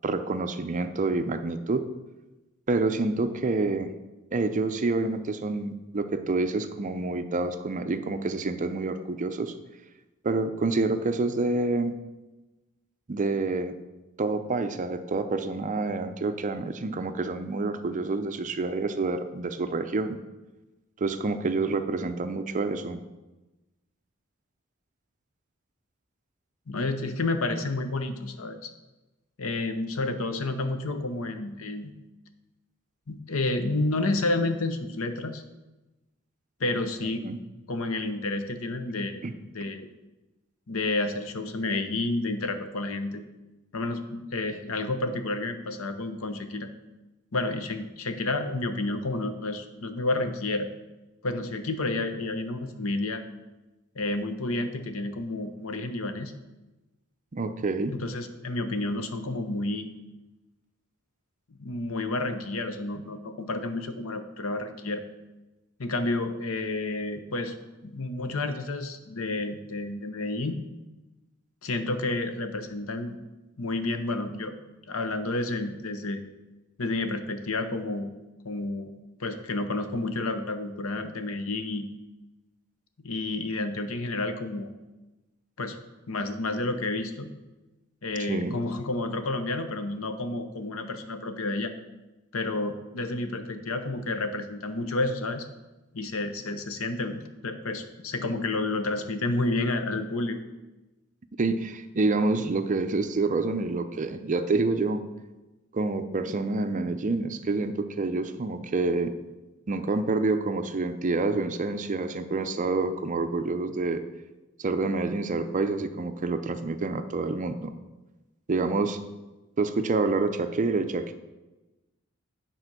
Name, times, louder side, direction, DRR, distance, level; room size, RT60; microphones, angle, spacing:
voice 1, 0.0-1.9 2.7-3.9 4.3-9.5 10.2-12.0 13.1-13.7 14.2-20.2 21.0-23.0 37.2-37.4 39.2-39.3 57.3-58.0 88.3-88.6 101.4-105.0 105.7-109.1 109.7-114.0 114.6-117.7 118.5-119.0 119.6-121.1, right 3 dB, 40° right, 9 dB, 0.5 m, -27 dB
voice 2, 26.7-28.7 29.4-31.9 33.1-35.4 36.6-37.2 37.7-39.2 39.5-39.9 40.7-43.2 43.7-46.7 47.3-50.7 51.2-53.2 54.0-56.3 57.9-59.9 61.6-65.0 65.8-67.5 67.8-70.6 71.6-73.2 73.6-74.6 74.9-76.2 76.8-78.1 78.4-78.9 79.2-81.9 83.0-84.7 85.6-85.8 86.1-87.3 88.0-91.7 92.3-95.5 95.9-100.4, left 2 dB, 80° left, 8 dB, 0.8 m, -30 dB
9.0 x 4.3 x 6.0 m, 1.1 s
head